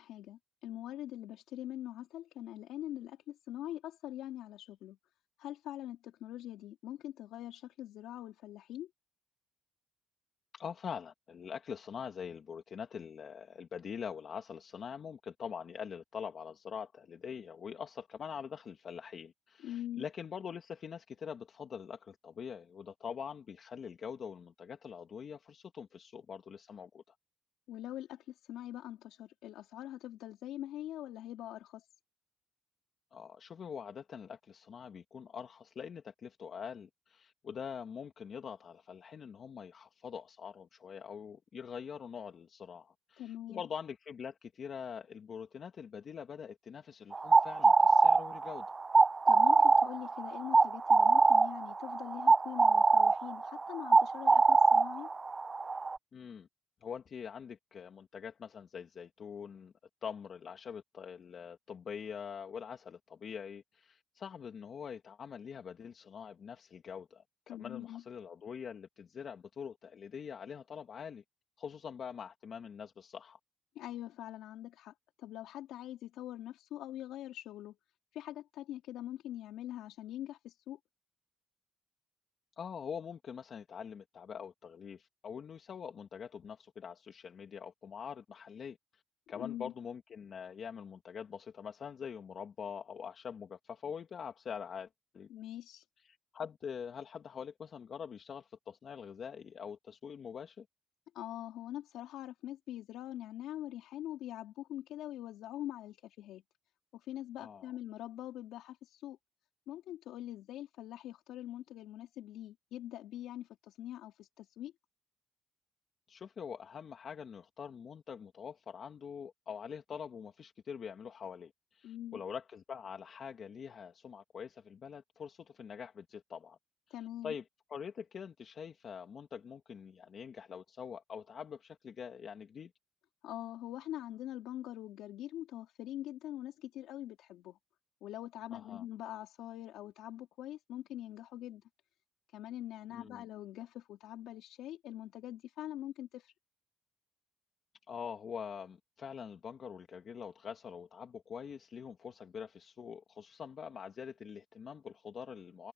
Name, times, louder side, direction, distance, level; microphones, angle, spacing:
voice 1, 0.0-5.0 5.4-8.9 19.6-20.1 27.7-31.9 43.2-43.6 49.3-55.1 67.5-68.0 73.8-77.8 78.1-80.8 89.4-89.7 95.3-95.9 101.1-106.4 106.9-109.2 109.7-114.7 121.8-122.2 126.9-127.3 133.2-137.6 138.0-141.6 142.3-146.3, left 13 dB, 90° left, 3.7 m, -43 dB
voice 2, 10.5-27.1 33.1-48.7 56.1-56.5 56.8-59.7 60.0-71.2 71.6-73.4 82.6-89.0 89.3-94.9 95.1-95.3 96.0-100.7 107.4-107.7 116.1-126.6 127.2-127.4 127.7-132.7 138.5-138.8 142.9-143.3 147.9-155.7, left 7 dB, 55° left, 2.4 m, -44 dB
sound 1, 47.1-56.0, right 4 dB, 30° right, 0.4 m, -24 dB
cardioid pair, 90°, 0 cm